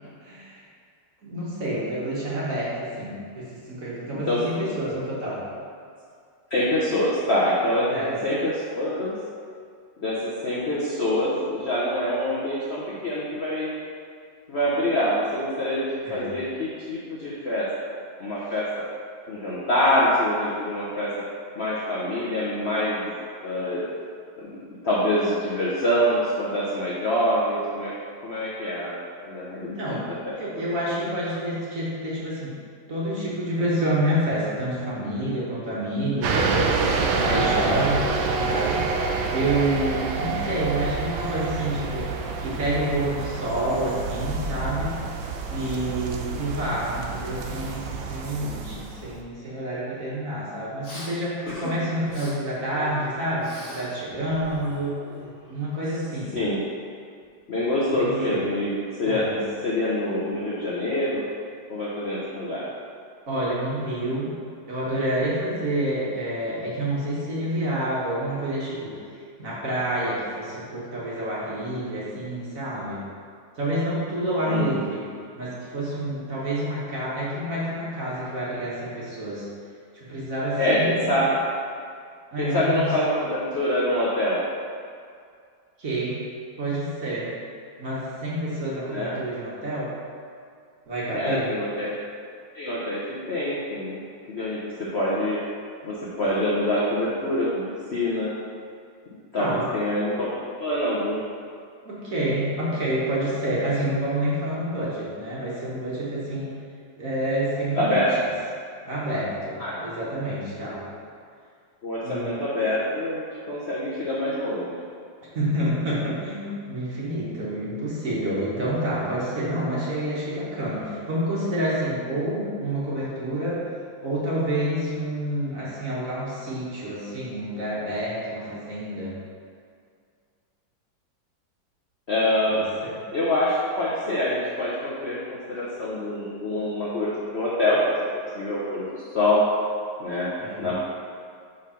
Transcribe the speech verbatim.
Não sei, eu vou deixar em aberto, assim, esses cinquenta. Então vai ser Então cem pessoas no total. cem pessoas, tá. Então é É. cem pessoas, dessas cem pessoas já não é um ambiente tão pequeno que vai que vai abrigar. Você gostaria de É. fazer que tipo de festa? Uma festa com jantar? Você gostaria de fazer uma festa mais família, mais, hã, talvez diversão, se convidasse mais jovens? Como é como é que é a Então, da e festa? eu acho que pode ter ti ter, tipo assim, todo tipo de pessoa na minha festa, tanto família quanto amigos, mais jovens, sabe. Eu não sei, eu imagino uma coisa assim, tipo, que pegue um pôr do sol, assim, sabe, e e vá, entendeu, sem sem limite, sem sem horário pra terminar, sabe. Mas que seja comece no finalzinho da tarde, sabe, com a cidade chegando, uma coisa assim. Sim, bem Bem gostoso mesmo. assim. E seria É. seria no no Rio de Janeiro ou vai fazer em outro lugar? Olha, no Rio, eu adoraria fazer, eh, é que eu não sei se seria viável, alguma coisa tipo, na praia, que fosse um pouco talvez ao ar livre, assim, sabe. Talvez não tudo ao ar Hum. livre, mas que fosse um talvez uma ca é que não vai ter uma casa que vai abrigar cem pessoas. Tipo, precisava É, ser quem um sabe quem é, sabe não uns faz uma aventura num hotel? Ok, pode ser. Mas cem pessoas numa Né. aventura de um hotel? Vale a É, tem pena? hotéis tem hotéis que tem, tem que daí você pode você pode alugar cobertura com piscina, talvez Tá. tenha um pouco plano. Ok, ok, pode ser. Assim, não vamos nem falar no budget, né, vai ser um budget, assim, eh, sem Aberto. limites, aberto, Ah, então exatamente, tá. Com orçamento E aberto, a gente consegue chegar mais longe. No infinito, impossível. Então tá, pode ser. Não, achei achei bacana. Vamos considerar, assim, ou uma cobertura ou talvez um assim, alugar um sítio, assim, um lugar aberto, uma fazenda. Hã, Pode ser? eu acho que pode ser, a gente pode colocar em consideração um uma cobertura de um hotel, pra você conseguir ver o pôr do sol, né, na Uhum.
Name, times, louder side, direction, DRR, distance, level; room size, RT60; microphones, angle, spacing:
voice 1, 0.2-0.6 1.2-5.4 7.9-8.2 16.0-16.3 29.6-30.0 30.3-32.6 32.9-38.9 39.3-42.1 42.4-45.0 45.5-55.0 55.5-56.4 58.0-58.5 59.0-59.4 63.3-64.4 64.7-69.0 69.4-73.0 73.6-75.1 75.3-79.5 80.0-81.2 82.3-82.9 85.8-86.2 86.6-87.3 87.8-89.9 90.9-91.5 99.4-99.7 101.8-106.6 107.0-108.0 108.8-110.8 112.0-112.3 115.3-123.7 124.0-129.2 132.5-132.6 132.8-133.0 140.4-140.7, right 1 dB, 45° right, -7 dB, 1.5 m, -28 dB
voice 2, 4.3-4.7 6.5-9.1 10.0-13.7 14.5-17.9 18.2-18.6 19.3-21.1 21.6-23.9 24.4-27.9 28.2-30.0 30.2-30.6 56.3-56.6 57.5-61.2 61.7-62.6 74.5-74.8 80.6-81.4 82.4-84.4 88.9-89.2 91.1-91.9 92.5-94.0 94.3-95.4 95.8-98.3 99.3-100.3 100.6-101.2 107.8-108.1 109.6-109.8 110.5-110.7 111.8-114.8 132.1-132.6 133.1-135.2 135.5-139.4 140.0-140.3 140.6-140.8, left 1 dB, 50° left, -8 dB, 0.8 m, -25 dB
sound 1, 36.2-49.2, right 4 dB, 75° right, 1.1 m, -27 dB
Respiratory sounds, 50.8-51.1 51.5-51.7 52.0-52.3 52.7-53.9 54.1-55.6, left 1 dB, 30° left, 1.4 m, -40 dB
5.2 x 3.9 x 5.6 m, 2.2 s
omnidirectional pair, 2.1 m